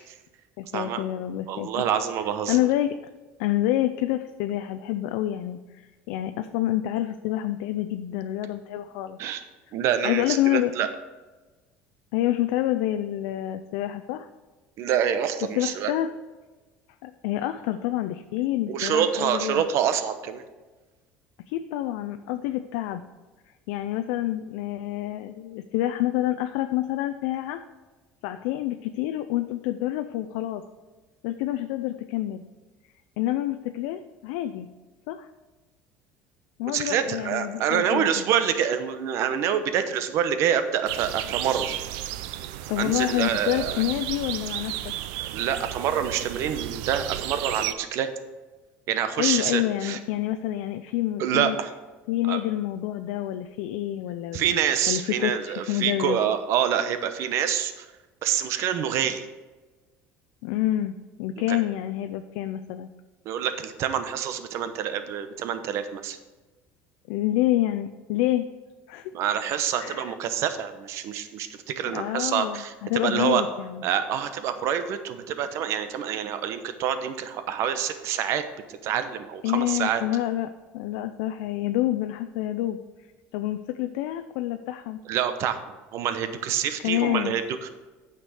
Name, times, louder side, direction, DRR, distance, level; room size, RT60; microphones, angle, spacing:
voice 1, 0.6-1.8 2.5-2.9 3.4-9.2 10.0-10.7 12.1-14.3 15.6-16.1 17.0-19.6 21.5-23.0 23.7-27.6 28.2-30.6 31.2-32.4 33.2-34.7 35.1-35.3 36.6-38.1 42.7-44.7 49.2-51.6 52.1-54.5 54.9-56.2 60.4-62.9 67.1-68.5 68.9-69.1 69.8-70.1 71.9-73.8 79.4-82.8 83.3-85.0 86.8-87.4, left 14 dB, 85° left, 8 dB, 0.4 m, -27 dB
voice 2, 1.5-2.6 9.2-9.4 9.7-10.9 14.8-15.9 18.7-20.4 36.7-41.8 42.8-43.8 45.2-48.1 48.9-50.0 51.2-51.7 52.2-52.4 54.3-57.9 58.2-59.3 61.5-61.6 63.2-66.2 69.1-72.7 73.0-73.4 73.8-78.4 78.7-80.0 85.1-85.6 85.9-87.7, right 9 dB, 55° right, 10 dB, 0.8 m, -26 dB
sound 1, 40.9-47.7, right 13 dB, 85° right, 0.5 m, -33 dB
9.1 x 5.9 x 4.8 m, 1.2 s
cardioid pair, 140°, 6 cm